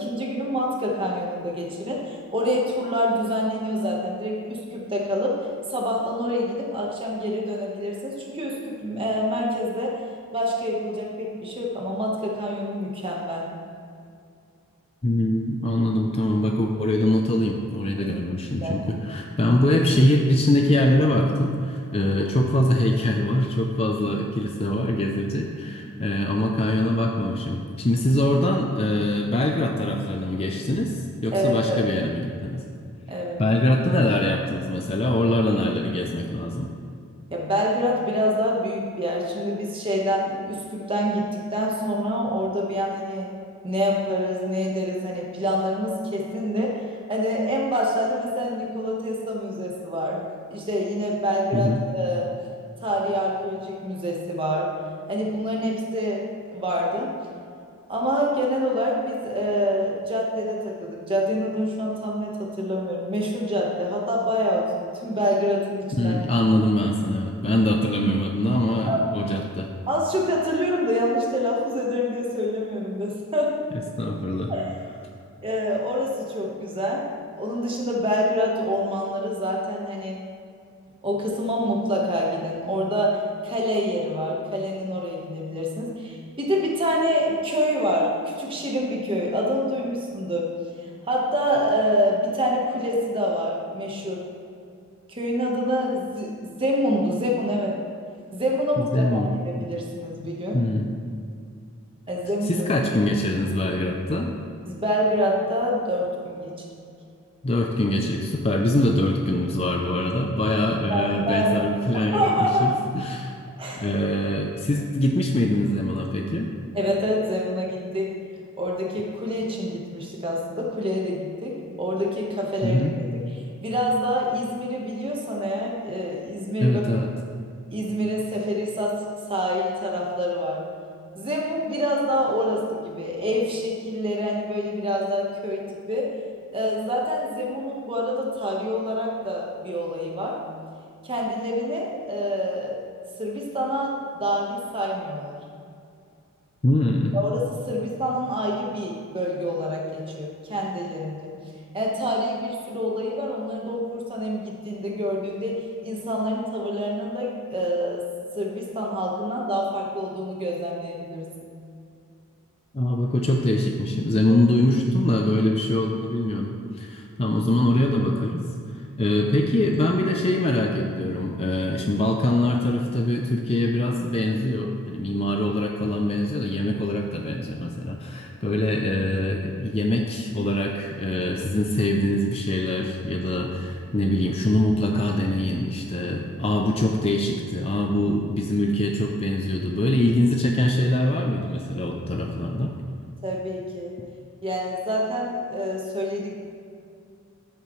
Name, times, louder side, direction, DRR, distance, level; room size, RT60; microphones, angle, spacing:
voice 1, 0.0-10.0 10.3-13.5 18.6-18.8 31.3-31.8 33.1-33.4 37.3-43.3 43.6-50.2 50.5-52.3 52.8-54.7 55.1-56.3 56.5-57.1 57.9-66.2 68.9-69.0 69.9-73.5 74.5-74.7 75.4-77.1 77.4-80.2 81.0-90.5 91.1-94.2 95.1-97.8 98.3-100.6 102.1-102.7 104.7-106.5 110.9-111.5 111.9-112.7 113.6-113.9 116.7-118.1 118.6-122.8 123.6-126.8 127.7-129.0 129.3-130.6 131.1-135.6 135.9-136.2 136.5-140.4 141.0-142.8 143.2-145.4 147.1-151.3 151.7-158.1 158.3-161.3 193.2-193.9 194.4-196.4, equal, 25° right, -1 dB, 1.3 m, -26 dB
voice 2, 15.0-32.7 33.4-36.7 51.5-51.8 65.9-69.7 74.0-74.5 98.8-99.3 100.5-100.9 102.5-104.4 107.4-112.3 112.6-113.3 113.7-116.5 122.6-122.9 126.6-127.1 146.6-147.1 162.7-168.4 169.0-192.7, left 1 dB, 25° left, 2 dB, 0.5 m, -23 dB
13.0 x 6.8 x 3.2 m, 2.4 s
head